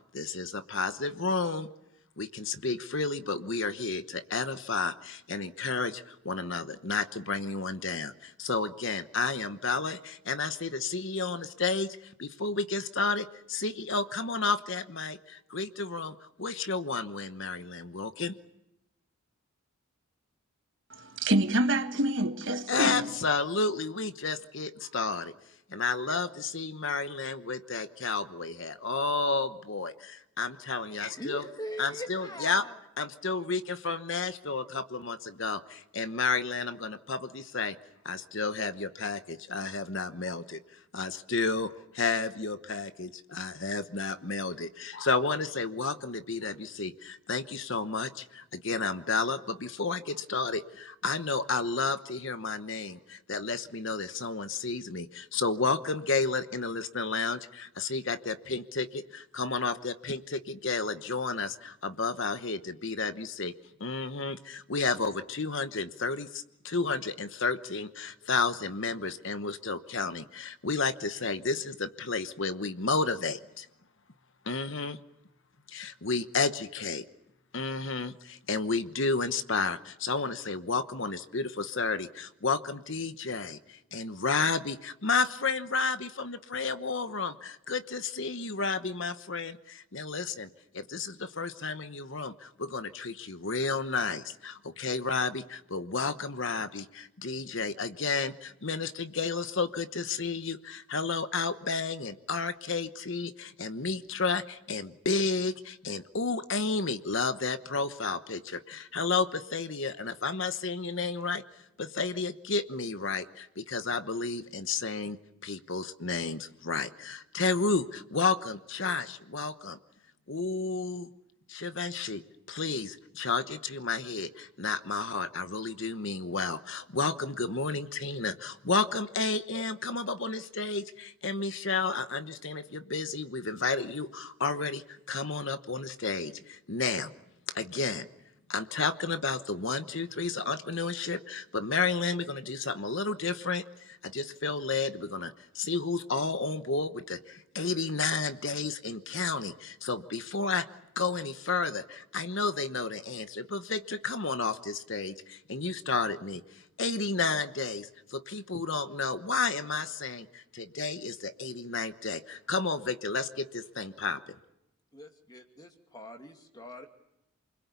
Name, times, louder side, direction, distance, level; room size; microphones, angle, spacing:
voice 1, 0.1-1.7 2.2-18.3 22.7-25.3 25.7-31.4 31.8-32.6 33.0-37.7 38.0-40.6 40.9-63.5 63.8-73.7 74.5-75.0 75.7-77.0 77.5-90.5 90.7-111.4 111.8-115.2 115.4-119.8 120.3-121.1 121.5-122.2 122.5-137.1 137.5-138.1 138.5-150.6 151.0-164.2, left 4 dB, 55° left, 1.1 m, -31 dB
voice 2, 20.9-23.1, right 1 dB, 55° right, 1.6 m, -27 dB
voice 3, 31.2-32.8 164.9-166.9, equal, 20° left, 2.4 m, -42 dB
28.5 x 21.5 x 8.4 m
head